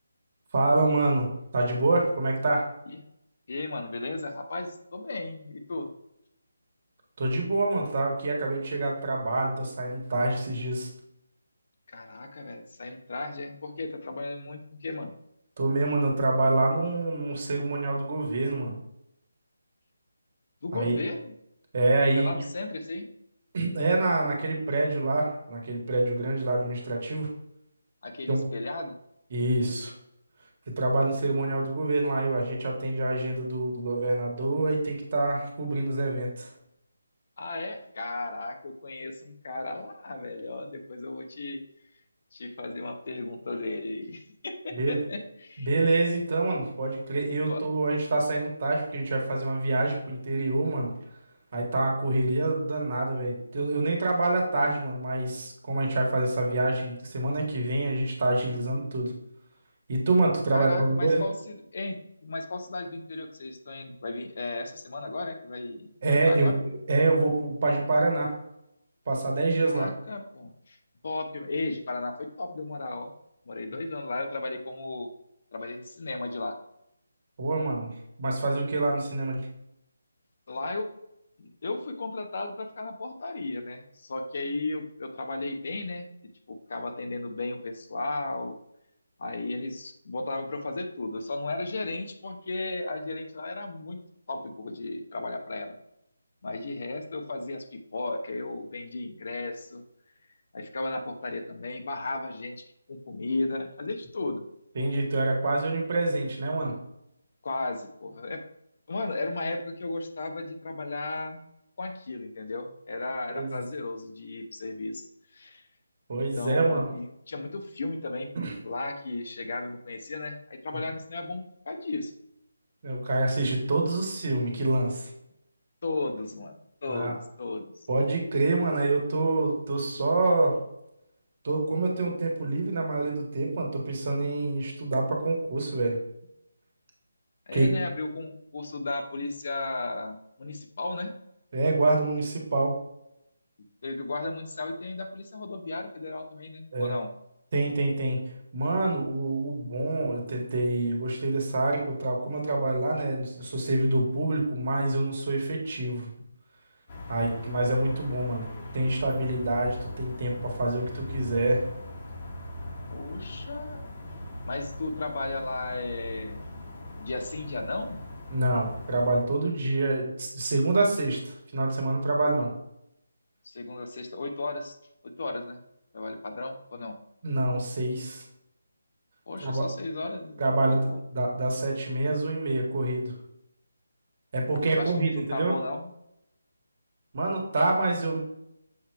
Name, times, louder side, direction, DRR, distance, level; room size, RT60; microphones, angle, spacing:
voice 1, 0.5-1.3 1.5-2.7 7.2-10.9 15.6-18.7 20.7-21.0 21.7-22.3 23.5-27.3 28.3-28.4 29.3-29.9 30.8-36.5 44.7-45.0 45.6-50.9 51.5-59.1 59.9-61.2 66.0-66.6 66.9-68.3 69.1-69.9 77.4-77.9 78.2-79.4 104.8-106.7 113.3-113.6 116.1-116.9 118.4-118.5 122.8-125.1 126.9-127.1 127.9-130.6 131.4-135.9 137.5-137.7 141.5-142.7 146.7-146.9 147.5-148.2 148.5-156.1 157.1-158.4 158.7-161.7 168.3-172.5 177.2-178.2 179.4-179.6 180.4-183.1 184.3-185.5 187.1-188.2, right 2 dB, 45° right, 0 dB, 1.8 m, -26 dB
voice 2, 3.5-5.9 11.9-15.1 20.6-21.3 22.1-23.1 28.0-29.0 37.4-41.6 42.3-45.7 47.5-47.6 60.5-66.6 69.6-70.8 71.0-73.1 73.5-75.1 75.5-76.6 80.5-80.9 81.4-86.1 86.5-88.6 89.2-94.0 94.3-95.7 96.4-99.8 100.5-104.4 107.4-108.4 108.9-111.4 111.8-115.1 115.3-115.6 116.2-118.3 118.6-120.4 120.6-122.1 125.8-127.9 137.5-141.1 143.8-147.1 162.9-163.9 164.4-166.4 167.0-168.0 173.4-174.8 175.0-175.6 175.9-177.0 179.3-181.0 184.7-185.9, left 2 dB, 55° left, 5 dB, 0.9 m, -35 dB
sound 1, 156.9-169.2, left 1 dB, 40° left, 1.5 m, -40 dB
7.2 x 3.1 x 4.7 m, 0.81 s
figure-of-eight pair, 160°, 0 cm